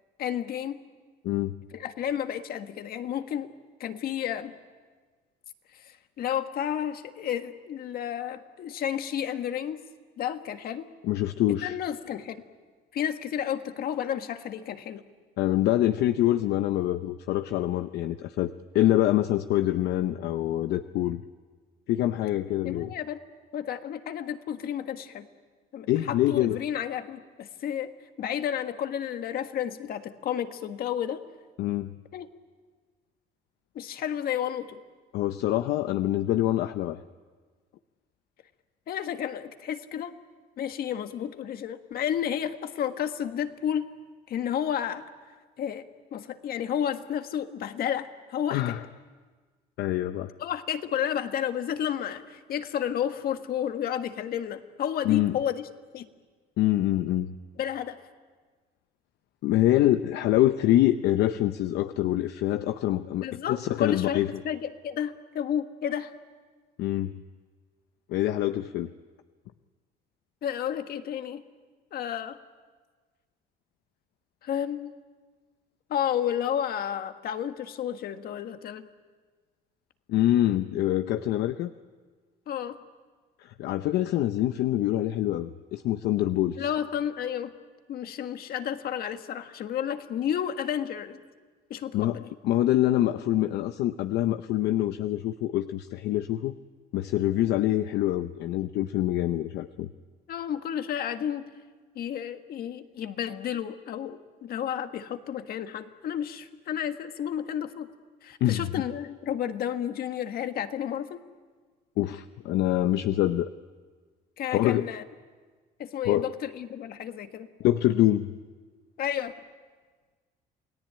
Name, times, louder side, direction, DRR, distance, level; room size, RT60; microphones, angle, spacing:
voice 1, 0.2-0.8 1.7-3.5 3.8-4.5 5.7-9.8 10.2-10.9 11.6-12.4 12.9-15.0 22.6-23.2 23.5-25.3 25.7-27.9 28.2-31.2 32.1-32.3 33.7-34.8 38.9-40.1 40.6-43.9 44.3-45.0 45.6-48.7 50.4-55.7 55.9-56.1 57.6-58.0 63.2-66.1 70.4-71.4 71.9-72.4 74.4-74.9 75.9-78.9 82.5-82.8 86.6-87.5 87.9-91.2 91.7-92.3 100.3-101.5 101.9-107.9 108.2-111.2 114.4-115.0 115.8-117.5 119.0-119.3, left 9 dB, 65° left, 8 dB, 1.6 m, -31 dB
voice 2, 1.2-1.6 11.0-11.8 15.4-21.2 21.9-22.9 25.9-26.6 31.6-31.9 35.1-37.0 48.5-48.8 49.8-50.3 55.0-55.4 56.6-57.3 59.4-64.3 66.8-67.1 68.1-68.9 80.1-81.7 83.4-86.7 91.9-92.2 92.4-96.5 96.9-99.9 108.4-108.7 112.0-113.5 114.5-114.9 116.1-116.2 117.6-118.3, left 13 dB, 80° left, 10 dB, 0.7 m, -25 dB
28.5 x 18.5 x 8.8 m, 1.4 s
cardioid pair, 110°, 17 cm